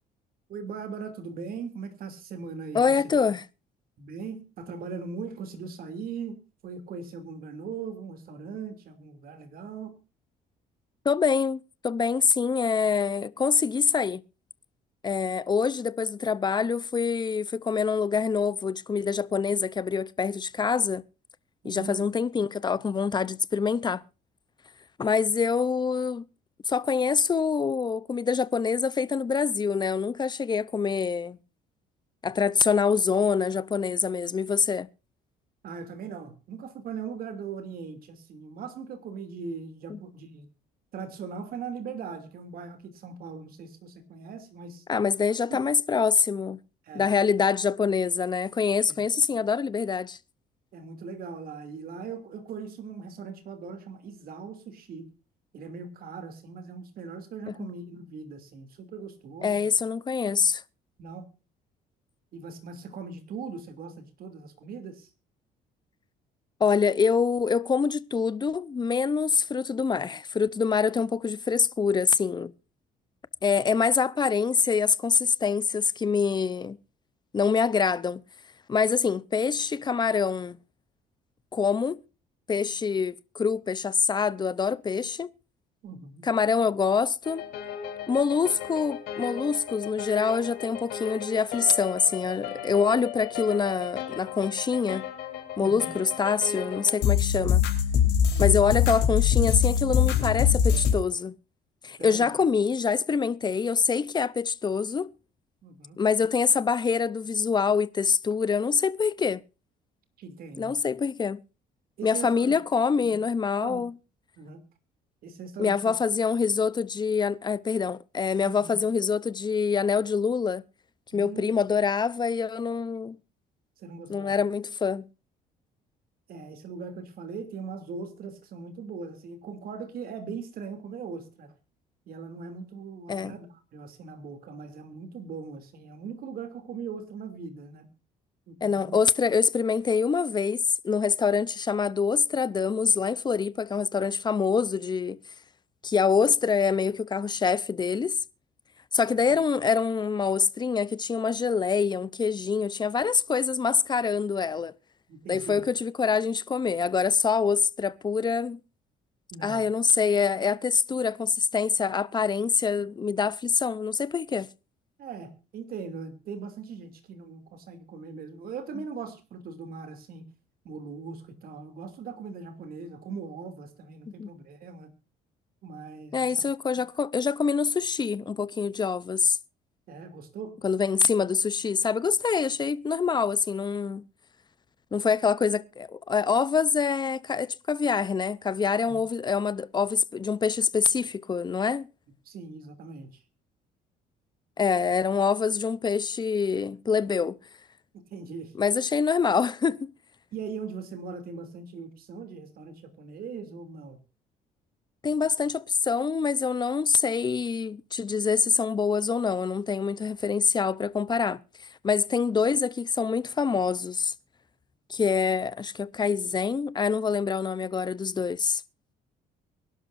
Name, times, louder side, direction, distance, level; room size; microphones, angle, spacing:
voice 1, 0.5-2.8 4.0-10.0 21.6-22.0 35.6-40.5 40.9-44.8 45.5-45.6 46.8-47.1 48.9-49.0 50.7-55.1 55.5-59.6 61.0-61.2 62.3-65.1 85.8-86.3 95.6-95.9 102.0-102.4 105.6-106.0 110.2-110.7 112.0-112.6 113.0-113.2 113.6-113.8 114.4-114.6 115.2-115.9 118.4-118.8 121.1-121.5 123.8-124.4 126.3-131.5 132.1-137.9 138.5-139.0 155.1-155.6 159.3-159.6 165.0-170.3 170.6-174.9 175.6-176.3 179.9-180.6 188.9-189.0 192.3-193.2 198.1-198.5 200.3-204.0, right 5 dB, 60° right, 2.9 m, -40 dB
voice 2, 2.7-3.4 11.0-14.2 15.0-21.0 21.6-24.0 25.0-26.2 26.7-31.4 32.2-34.9 39.9-40.0 44.9-46.6 46.9-50.2 57.5-57.7 59.4-60.6 66.6-72.5 73.4-76.8 77.3-78.2 78.7-80.6 81.5-82.0 82.5-85.3 86.2-87.4 88.1-95.0 95.6-97.6 98.4-101.4 101.8-105.1 106.0-109.4 110.6-111.4 112.0-113.9 115.6-120.6 121.1-123.2 124.1-125.1 133.1-133.4 138.6-145.2 145.8-148.2 148.9-154.7 155.3-158.6 159.4-164.5 174.2-174.3 176.1-179.4 180.6-184.0 184.9-191.9 194.6-197.4 198.6-199.9 205.0-211.4 211.8-214.1 214.9-218.6, left 6 dB, 25° left, 0.7 m, -25 dB
sound 1, 87.3-100.9, left 9 dB, 90° left, 3.6 m, -27 dB
23.5 x 12.0 x 2.6 m
cardioid pair, 110°, 17 cm